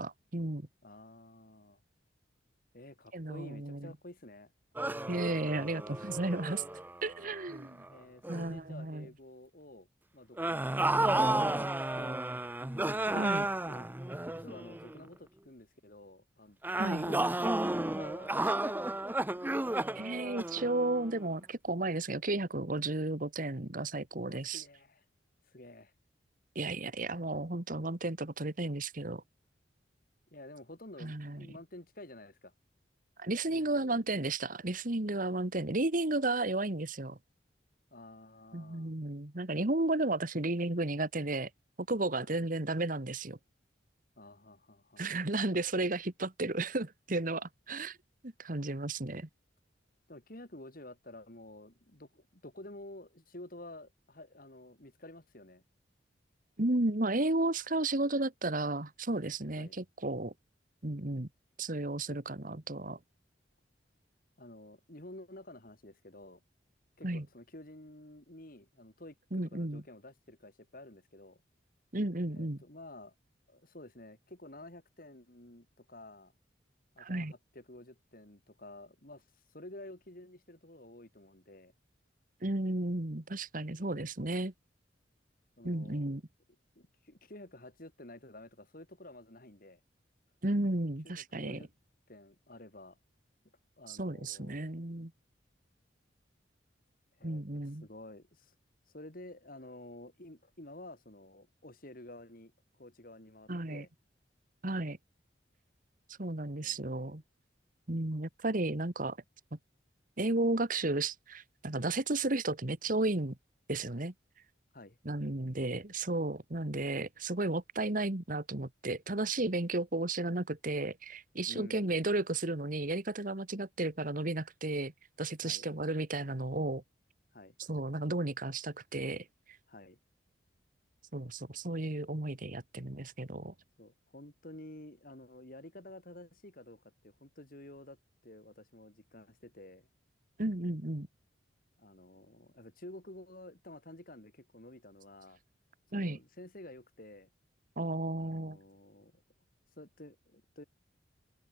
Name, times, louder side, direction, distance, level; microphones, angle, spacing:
voice 1, 0.0-0.7 3.1-3.9 5.1-6.6 7.0-7.8 8.3-9.1 13.1-13.5 16.8-17.1 20.0-24.6 26.6-29.2 31.0-31.5 33.2-37.2 38.5-41.5 41.8-43.4 45.0-48.0 48.2-49.3 56.6-60.3 60.8-61.3 61.6-63.0 67.0-67.3 69.3-69.8 71.9-72.6 77.0-77.3 82.4-84.5 85.6-86.2 90.4-91.6 93.9-95.1 97.2-97.9 103.5-103.9 104.6-105.0 106.2-107.2 107.9-109.2 109.5-109.6 110.2-113.4 113.7-114.1 115.1-124.9 125.2-126.8 127.7-129.3 131.1-133.5 140.4-141.1 145.9-146.2 147.8-148.6, right 2 dB, 45° right, 1.7 m, -33 dB
voice 2, 0.8-1.8 2.7-4.5 7.9-9.9 10.1-12.2 13.7-13.9 14.4-19.2 24.2-25.0 25.5-25.9 30.3-32.5 33.5-34.0 37.9-38.9 42.2-42.4 44.2-45.4 50.1-55.6 59.5-59.8 62.1-62.2 64.4-66.4 67.0-71.4 72.3-73.1 73.5-76.3 77.0-81.7 83.9-84.0 85.6-86.1 86.8-89.8 91.0-91.7 92.1-93.0 93.8-94.6 97.2-98.5 98.9-102.5 102.8-103.9 106.6-106.9 114.7-115.0 121.5-121.9 125.4-125.6 127.3-127.5 129.7-130.0 133.8-139.9 141.8-145.4 145.9-147.3 148.2-149.2 149.8-150.6, left 1 dB, 50° left, 3.9 m, -51 dB
sound 1, 4.8-7.9 8.2-8.6 10.4-15.0 16.6-21.2, right 2 dB, 10° right, 0.8 m, -33 dB
head